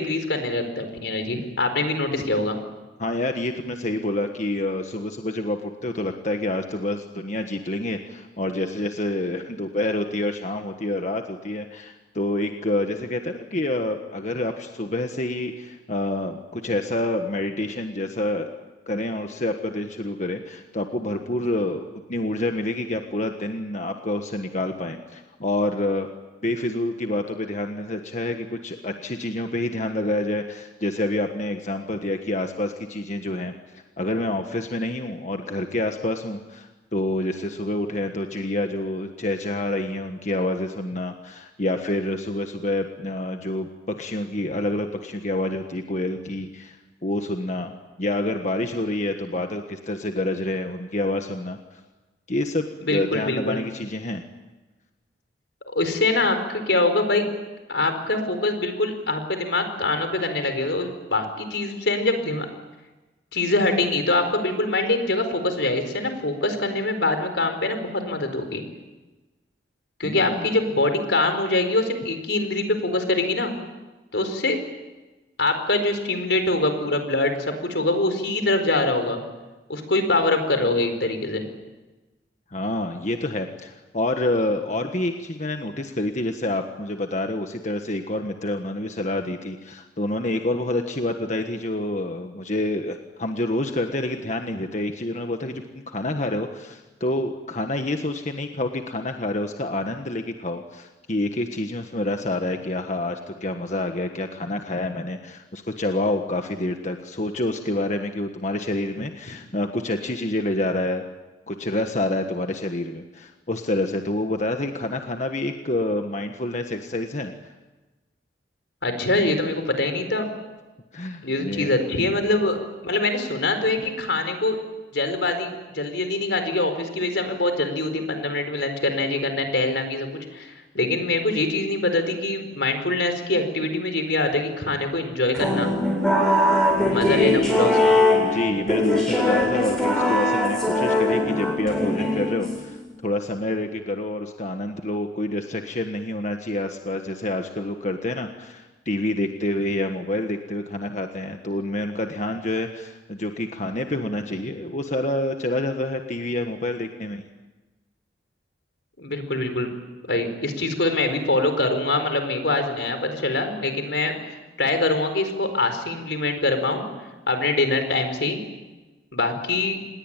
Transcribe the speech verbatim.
Release करने लगता है अपनी एनर्जी। आपने भी नोटिस किया होगा। हाँ यार, ये तुमने सही बोला कि सुबह सुबह जब आप उठते हो तो लगता है कि आज तो बस दुनिया जीत लेंगे। और जैसे जैसे दोपहर होती है और शाम होती है और रात होती है, तो एक अ, जैसे कहते हैं ना कि अ, अगर आप सुबह से ही अ, कुछ ऐसा मेडिटेशन जैसा करें और उससे आपका दिन शुरू करें, तो आपको भरपूर अ, उतनी ऊर्जा मिलेगी कि आप पूरा दिन आपका उससे निकाल पाएं। और अ, बेफिजूल की बातों पे ध्यान देने से अच्छा है कि कुछ अच्छी चीज़ों पे ही ध्यान लगाया जाए। जैसे अभी आपने एग्जांपल दिया कि आसपास की चीज़ें जो हैं, अगर मैं ऑफिस में नहीं हूँ और घर के आसपास हूँ, तो जैसे सुबह उठे हैं तो चिड़िया जो चहचहा रही हैं उनकी आवाज़ें सुनना, या फिर सुबह सुबह जो पक्षियों की अलग अलग पक्षियों की आवाज़ होती है, कोयल की, वो सुनना, या अगर बारिश हो रही है तो बादल किस तरह से गरज रहे हैं उनकी आवाज़ सुनना, ये सब अ, बिल्कुल ध्यान बिल्कुल। लगाने की चीज़ें हैं। उससे ना आपका क्या होगा भाई, आपका फोकस बिल्कुल आपका दिमाग कानों पे करने लगेगा, तो बाकी चीज से जब दिमाग चीजें हटेंगी तो आपका बिल्कुल माइंड एक जगह फोकस हो जाएगा। इससे ना फोकस करने में बाद में काम पे ना बहुत मदद होगी। क्योंकि आपकी हम्म। जब बॉडी काम हो जाएगी और सिर्फ एक ही इंद्री पे फोकस करेगी ना, तो उससे आपका जो स्टिमुलेट होगा पूरा ब्लड सब कुछ होगा वो उसी की तरफ जा रहा होगा, उसको ही पावर अप कर रहा होगा एक तरीके से। हाँ, ये तो है। और और भी एक चीज़ मैंने नोटिस करी थी, जैसे आप मुझे बता रहे हो उसी तरह से एक और मित्र है, उन्होंने भी सलाह दी थी। तो उन्होंने एक और बहुत अच्छी बात बताई थी जो मुझे, हम जो रोज़ करते हैं लेकिन ध्यान नहीं देते। एक चीज़ उन्होंने बोला था कि जब तुम खाना खा रहे हो, तो खाना ये सोच के नहीं खाओ कि खाना खा रहे हो, उसका आनंद लेके खाओ कि एक एक चीज़ में उसमें रस आ रहा है कि आहा आज तो क्या मज़ा आ गया, क्या खाना खाया है मैंने। उसको चबाओ काफ़ी देर तक, सोचो उसके बारे में कि वो तुम्हारे शरीर में अ, कुछ अच्छी चीज़ें ले जा रहा है, कुछ रस आ रहा है तुम्हारे शरीर में। उस तरह से तो वो बताया था कि खाना खाना भी एक माइंडफुलनेस एक्सरसाइज है। अच्छा, ये तो मेरे को पता ही नहीं था। ये तो चीज ये अच्छी है। मतलब मतलब मैंने सुना तो है कि खाने को जल्दबाजी जल्दी जल्दी नहीं खाना चाहिए। ऑफिस की वजह से हमें बहुत जल्दी होती है, पंद्रह मिनट में लंच करना है, ये करना है, टहलना भी सब कुछ। लेकिन मेरे को ये चीज नहीं पता थी कि माइंडफुलनेस की एक्टिविटी में ये भी आता है कि खाने को एंजॉय करना, मजा लेना पूरा उसका। जी, ये मेरा दोस्त ने बताया था, तो उसकी वजह से मैंने कोशिश करी कि जब भी आप भोजन कर रहे हो थोड़ा समय रह के करो और उसका आनंद लो। कोई डिस्ट्रैक्शन नहीं होना चाहिए आसपास, जैसे आजकल लोग करते हैं ना, टीवी देखते हुए या मोबाइल देखते हुए खाना खाते हैं, तो उनमें उनका ध्यान जो है जो कि खाने पे होना चाहिए वो सारा चला जाता है टीवी या मोबाइल देखने में। बिल्कुल बिल्कुल भाई, इस चीज को तो मैं भी फॉलो करूंगा। मतलब मेरे को आज नया पता चला, लेकिन मैं ट्राई करूंगा कि इसको आज से इम्प्लीमेंट कर पाऊँ अपने डिनर टाइम से ही। बाकी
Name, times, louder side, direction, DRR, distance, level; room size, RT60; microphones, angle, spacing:
voice 1, 0.0-2.6 52.8-53.6 55.7-57.2 57.7-62.5 63.3-68.6 70.0-73.5 74.1-74.6 75.4-79.2 79.7-81.4 118.8-120.3 121.2-124.6 124.9-135.7 136.9-138.0 159.0-159.7 160.1-164.2 164.6-166.8 167.3-168.4 169.1-169.8, left 2 dB, 80° left, 8 dB, 4.6 m, -24 dB
voice 2, 3.0-18.5 18.9-26.1 26.4-47.7 48.0-51.8 52.3-52.7 52.9-54.2 70.0-70.5 82.5-111.0 111.5-117.5 120.9-121.7 136.8-137.3 138.2-157.2, left 1 dB, 40° left, 5 dB, 1.5 m, -27 dB
sound 1, 135.3-142.7, left 1 dB, 5° left, 7.9 m, -21 dB
27.0 x 20.5 x 9.0 m, 1.1 s
head